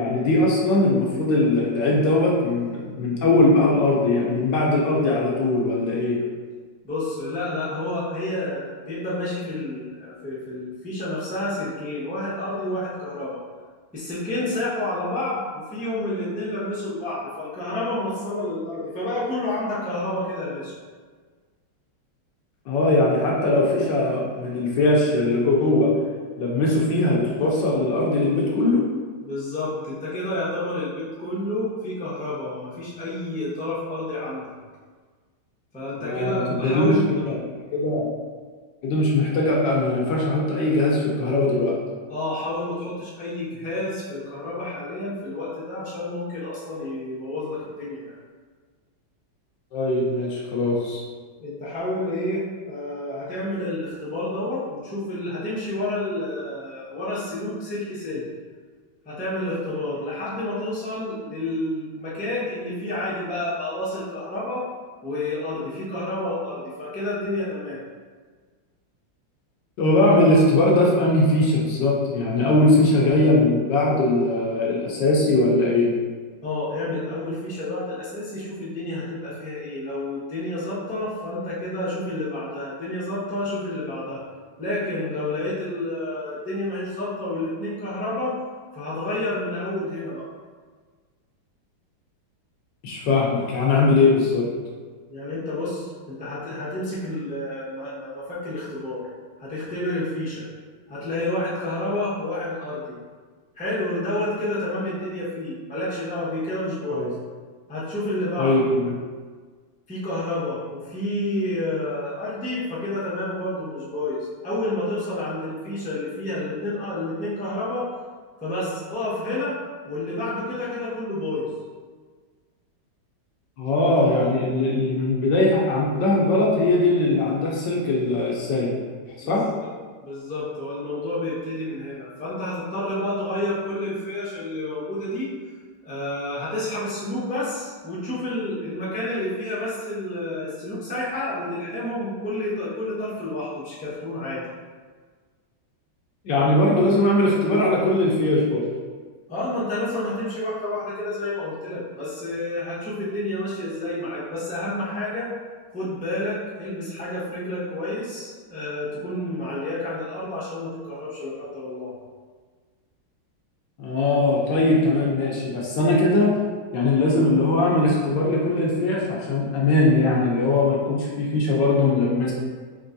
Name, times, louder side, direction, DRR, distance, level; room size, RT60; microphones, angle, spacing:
voice 1, 0.0-6.2 22.7-25.9 26.4-28.8 36.0-36.9 37.2-37.4 37.7-38.1 38.8-41.7 49.7-51.0 69.8-75.9 92.8-94.5 106.9-107.1 108.4-108.9 123.6-128.7 129.2-129.4 146.2-148.6 163.8-166.3 166.7-172.3, left 2 dB, 65° left, -3 dB, 1.2 m, -20 dB
voice 2, 6.8-13.4 13.9-20.7 29.2-34.5 35.7-37.2 42.1-48.2 51.4-58.2 59.0-64.7 65.0-67.8 76.4-84.2 84.6-88.4 88.7-90.3 95.1-99.0 99.4-100.4 100.9-103.0 103.5-107.1 107.7-108.6 109.9-117.9 118.4-119.6 119.8-121.5 129.2-129.4 130.0-135.3 135.8-144.4 149.3-155.3 155.7-161.9, left 1 dB, 10° left, -9 dB, 0.5 m, -29 dB
4.5 x 3.3 x 2.6 m, 1.5 s
omnidirectional pair, 2.4 m